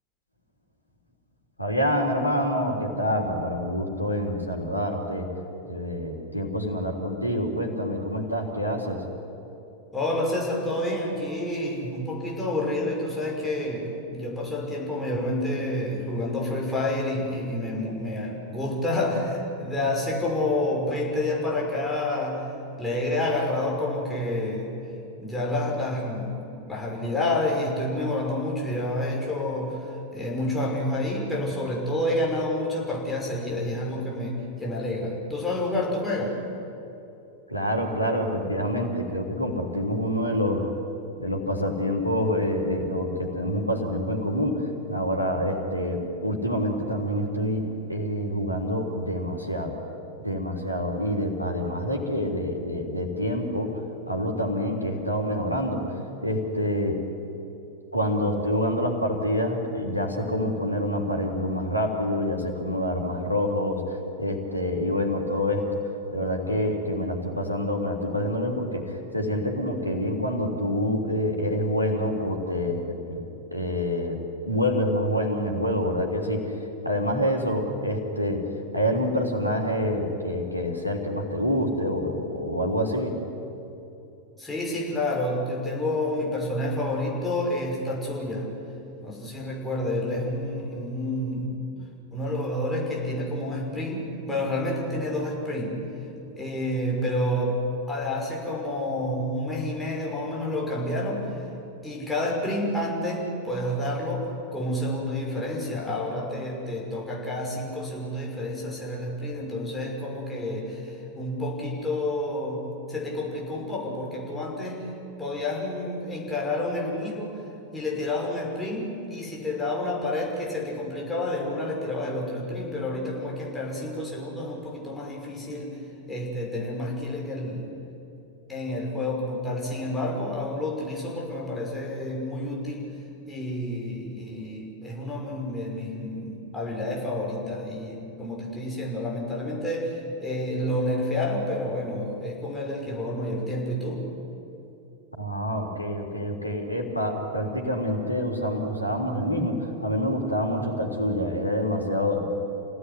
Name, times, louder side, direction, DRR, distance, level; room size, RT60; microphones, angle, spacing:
voice 1, 1.6-5.3 5.6-9.1 37.5-40.6 41.2-49.8 50.2-53.8 54.1-55.8 56.2-57.0 57.9-65.7 66.1-73.2 73.5-74.2 74.5-76.5 76.8-83.1 145.2-152.2, equal, 85° left, 1 dB, 3.5 m, -27 dB
voice 2, 9.9-22.4 22.8-24.7 25.2-26.3 26.7-36.4 84.4-88.5 89.0-91.5 92.1-95.8 96.4-97.6 97.9-101.3 101.8-112.6 112.9-114.9 115.2-117.3 117.7-125.8 126.1-127.7 128.5-132.9 133.3-144.0, left 1 dB, 5° left, -3 dB, 6.2 m, -29 dB
28.0 x 17.5 x 9.8 m, 2.8 s
figure-of-eight pair, 90°, 0 cm